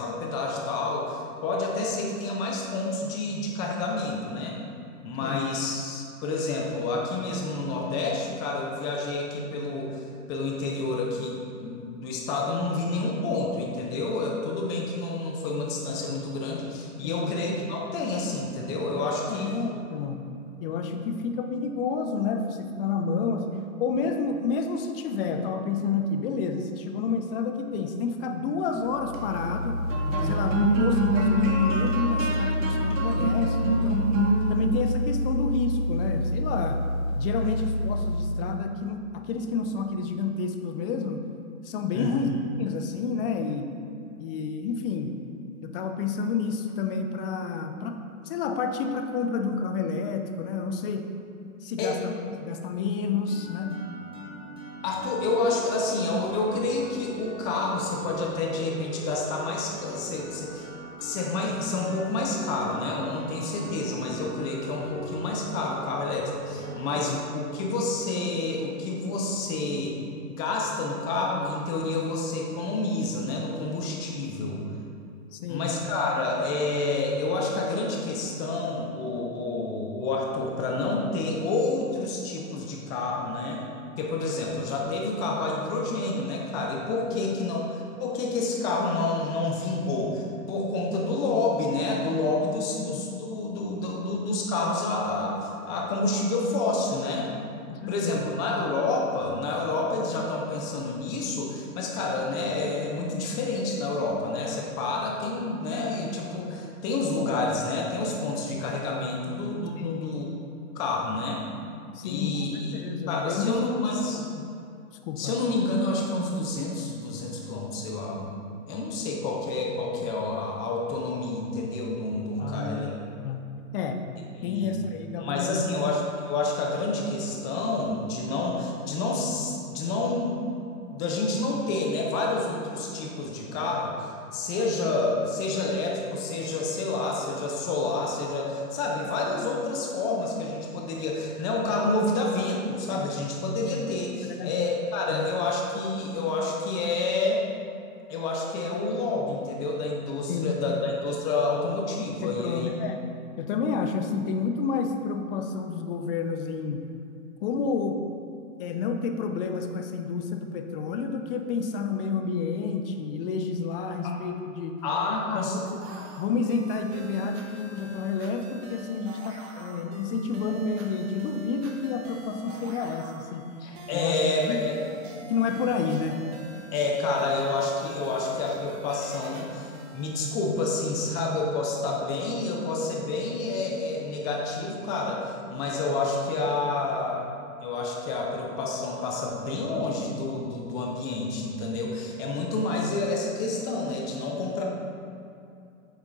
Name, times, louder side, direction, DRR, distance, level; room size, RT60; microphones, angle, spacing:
voice 1, 0.0-4.6 5.0-10.0 10.3-19.5 41.9-42.2 51.8-52.0 54.8-60.7 61.0-70.0 70.3-74.6 75.5-83.6 84.0-97.3 97.9-110.3 110.8-111.4 112.0-114.2 115.2-123.0 124.4-124.8 125.2-130.4 130.9-147.4 148.1-152.7 164.0-164.2 164.8-165.6 173.6-174.8 176.7-187.3 187.6-194.6, left 3 dB, 10° left, -1 dB, 0.3 m, -29 dB
voice 2, 17.0-17.3 19.3-20.3 20.6-29.8 30.2-34.1 34.5-36.8 37.2-41.2 41.6-42.3 42.6-43.7 44.2-45.2 45.6-51.1 51.6-53.8 66.9-67.1 75.3-75.8 87.1-87.5 92.8-93.0 97.7-98.2 109.8-110.2 111.9-113.7 114.1-114.5 115.1-115.4 122.4-122.9 123.2-124.0 124.4-125.8 144.4-144.5 145.1-145.3 150.3-150.5 152.2-153.0 153.4-156.9 157.4-158.0 158.6-164.8 165.3-165.8 166.2-173.5 173.9-174.2 174.5-174.6 175.3-176.2, left 5 dB, 40° left, 6 dB, 0.9 m, -29 dB
sound 1, 28.9-38.5, equal, 65° right, 2.0 m, -25 dB
sound 2, 53.3-68.9, right 3 dB, 15° right, 1.4 m, -43 dB
sound 3, 165.6-181.1, right 2 dB, 50° right, 1.3 m, -45 dB
8.8 x 7.1 x 4.0 m, 2.5 s
hypercardioid pair, 130°, 42 cm